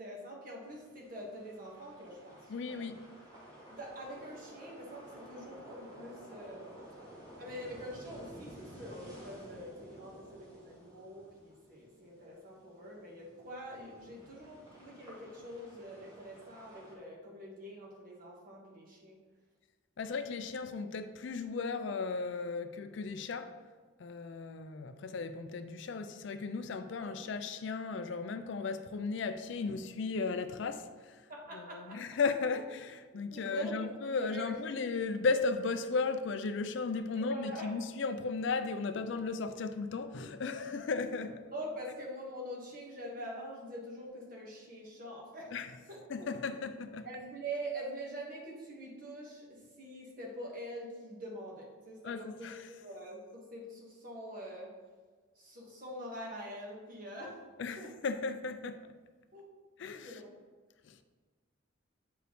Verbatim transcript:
intéressant. Puis en plus, tu as des enfants, toi, je pense. Oui, oui. Avec un chien, il me semble qu'ils sont toujours comme plus... Euh... Mais avec un chat aussi, c'est sûr. Ils grandissent avec les animaux, puis c'est intéressant pour eux. Mais il y a de quoi... J'ai toujours trouvé qu'il y avait quelque chose d'intéressant avec le, comme le lien entre les enfants et les chiens. Bah, c'est vrai que les chiens sont peut-être plus joueurs euh, que, que des chats. Euh, après, ça dépend peut-être du chat aussi. C'est vrai que nous, c'est un peu un chat-chien. Genre, même quand on va se promener à pied, il nous suit à la trace. Donc euh, j'ai un peu, j'ai un peu les, le best of both worlds, quoi. J'ai le chat indépendant mais qui nous suit en promenade et on n'a pas besoin de le sortir tout le temps. Non, parce que moi, mon autre chien que j'avais avant, je disais toujours que c'était un chien-chat, en fait. elle, voulait, elle voulait jamais que tu lui touches si c'était pas elle qui demandait. C'était ah, sur, euh, sur, ses, sur, son, euh, sur son horaire à elle. Puis, euh...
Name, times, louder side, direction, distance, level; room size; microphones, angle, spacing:
voice 1, 0.0-2.9 3.7-6.7 7.4-19.2 31.3-32.0 32.5-32.6 33.1-34.5 37.1-37.7 41.5-45.5 45.9-46.3 47.0-54.7 55.3-57.4 57.8-57.9 59.3-59.5 59.9-60.3, right 1 dB, 45° right, 1.5 m, -45 dB
sound 1, 0.6-16.9, right 1 dB, 20° right, 1.6 m, -53 dB
voice 2, 2.5-2.9 20.0-23.5 24.0-31.2 31.5-41.5 45.5-45.7 46.1-47.1 52.0-52.6 57.6-58.8 59.8-60.2 60.8-61.0, left 4 dB, 60° left, 0.4 m, -35 dB
7.9 x 5.0 x 3.1 m
head